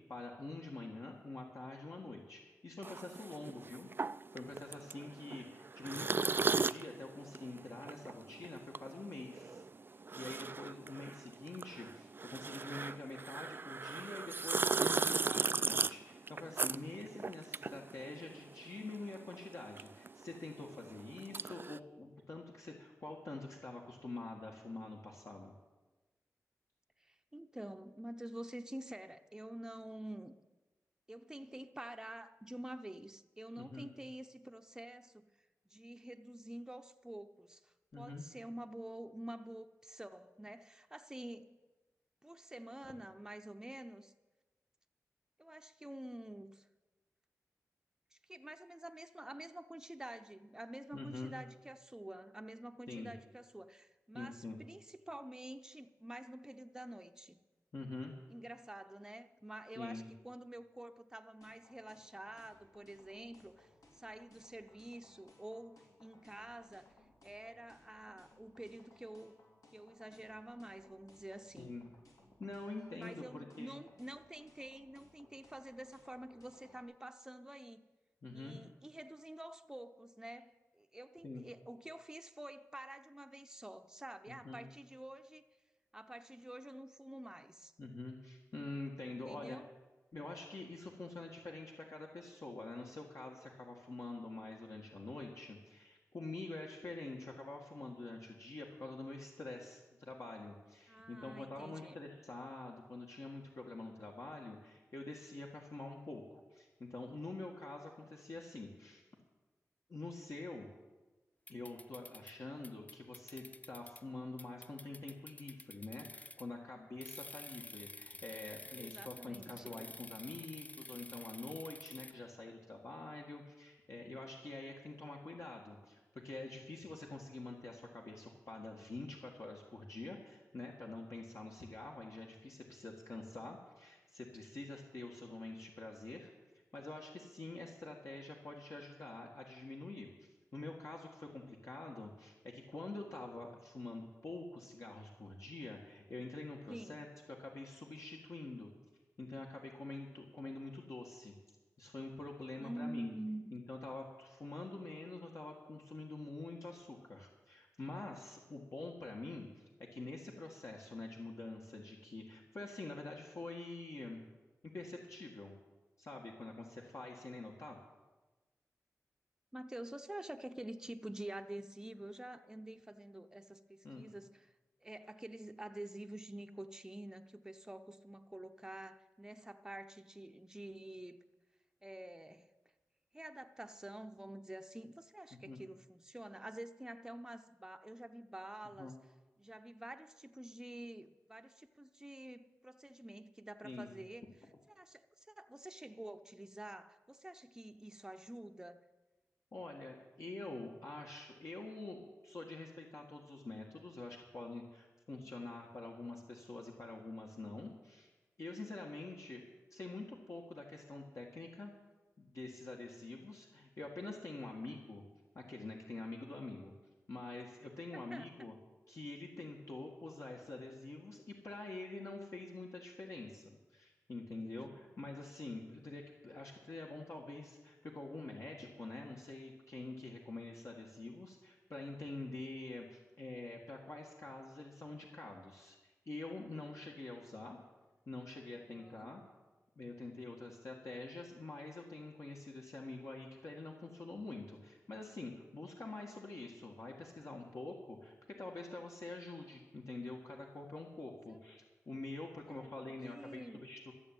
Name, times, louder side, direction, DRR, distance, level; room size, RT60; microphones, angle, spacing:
voice 1, 0.1-3.9 4.3-9.6 10.1-25.5 33.6-33.9 37.9-38.2 50.9-51.3 52.9-53.1 54.1-54.6 57.7-58.1 59.7-60.1 71.6-71.9 72.4-73.7 78.2-78.6 81.2-81.4 84.3-84.6 87.8-89.6 90.1-109.0 109.9-110.7 111.5-136.3 136.7-148.7 149.2-153.1 153.5-164.2 164.7-165.5 166.0-167.8 173.8-174.1 185.4-185.6 188.8-188.9 193.6-193.9 199.5-208.1 208.4-209.4 209.7-211.7 212.2-215.0 215.3-216.7 217.1-218.5 218.9-237.6 238.1-239.2 239.8-253.9, left 2 dB, 55° left, 0 dB, 1.7 m, -47 dB
sound 1, 2.8-18.6 18.9-21.8, right 4 dB, 40° right, 0.3 m, -37 dB
voice 2, 27.0-30.3 31.1-35.3 35.6-41.5 42.2-44.1 45.4-46.7 48.1-57.4 58.3-66.9 67.2-69.4 69.7-71.8 73.0-77.8 78.3-85.4 85.9-87.7 89.2-89.7 100.9-102.0 118.8-119.9 146.7-147.0 152.6-153.6 169.5-174.6 174.8-181.2 181.8-182.5 183.1-189.0 189.4-194.3 194.7-198.8 205.1-205.5 217.6-218.5 224.3-224.8 238.7-239.1 252.5-253.6, right 1 dB, 10° right, 6 dB, 0.7 m, -49 dB
sound 2, 61.4-76.8, left 2 dB, 70° left, 3.1 m, -65 dB
sound 3, 111.5-112.3 112.6-114.0 114.4-116.6 117.0-122.1, left 2 dB, 25° left, 0.5 m, -51 dB
13.5 x 7.1 x 8.9 m, 1.2 s
cardioid pair, 65°, 6 cm